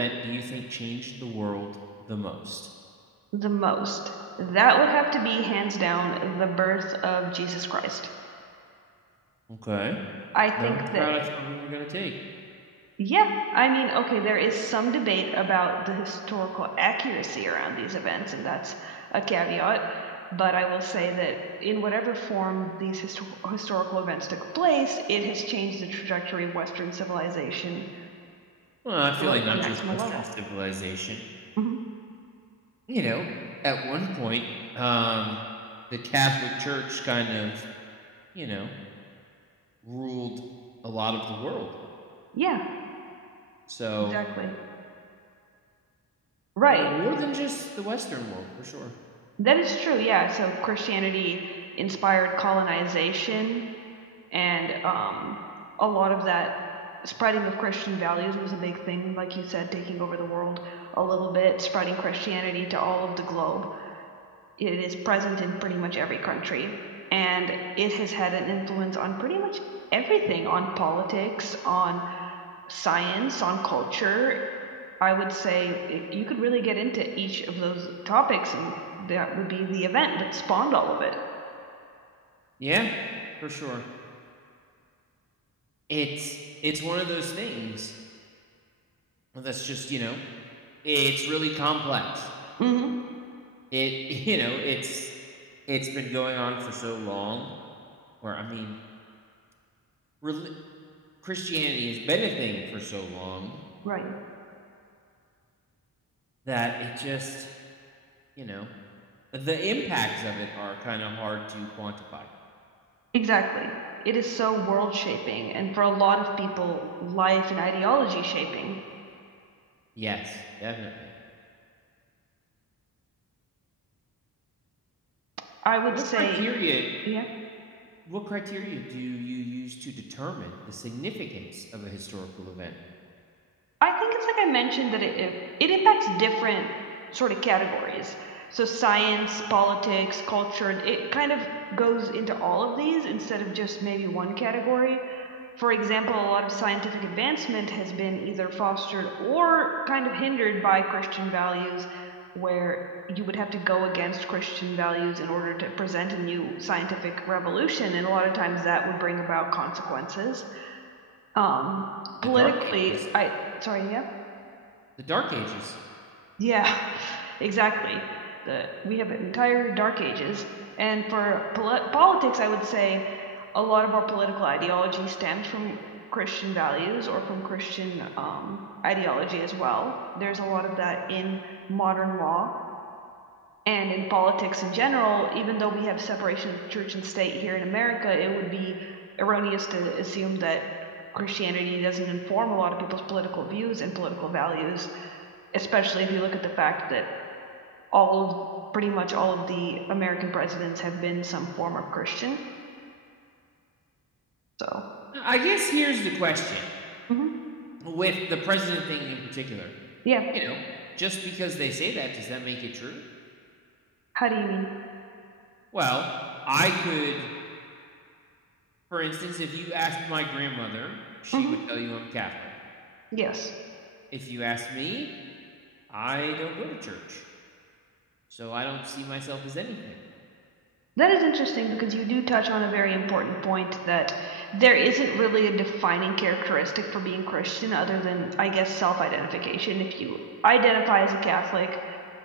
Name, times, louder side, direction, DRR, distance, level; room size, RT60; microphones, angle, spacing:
voice 1, 0.0-1.7 2.1-2.7 9.5-10.0 10.6-12.1 28.8-31.2 32.9-33.3 33.6-34.4 34.8-35.4 35.9-37.6 38.3-38.7 39.9-40.3 40.8-41.7 43.7-44.2 46.7-48.9 82.6-82.9 83.4-83.8 85.9-86.4 86.6-87.9 89.3-90.2 90.8-92.3 93.7-95.1 95.7-97.5 98.2-98.7 100.2-100.5 101.2-103.6 106.5-107.5 108.4-108.7 109.3-112.3 120.0-121.1 125.9-126.9 128.1-132.7 162.2-163.1 165.0-165.8 205.1-206.6 207.8-209.7 210.3-210.6 211.0-213.0 215.7-216.1 216.5-217.3 218.9-220.9 221.2-222.5 224.1-225.1 225.9-227.2 228.3-230.0, right 2 dB, 10° right, 3 dB, 0.5 m, -30 dB
voice 2, 3.3-8.0 10.3-11.1 13.0-21.4 21.6-28.0 29.2-30.2 31.6-31.8 42.3-42.7 44.0-44.5 46.6-46.9 49.4-53.6 54.3-55.4 55.8-56.5 57.0-64.0 64.6-66.7 67.1-69.5 69.9-72.4 72.7-74.4 75.0-81.1 92.6-92.9 103.8-104.1 113.1-113.7 114.0-118.8 125.6-126.4 127.1-127.2 133.8-135.3 135.6-136.7 137.1-152.8 153.1-160.8 161.3-161.9 162.2-163.3 163.6-164.0 166.4-170.4 170.8-175.8 176.1-182.5 183.7-190.6 191.1-197.0 197.9-198.4 198.7-202.4 204.6-204.8 207.1-207.3 210.0-210.2 214.1-214.7 221.3-221.6 223.1-223.5 231.0-240.2 240.4-242.0, right 6 dB, 70° right, 6 dB, 0.5 m, -26 dB
5.4 x 5.0 x 5.8 m, 2.5 s
wide cardioid pair, 70°, 38 cm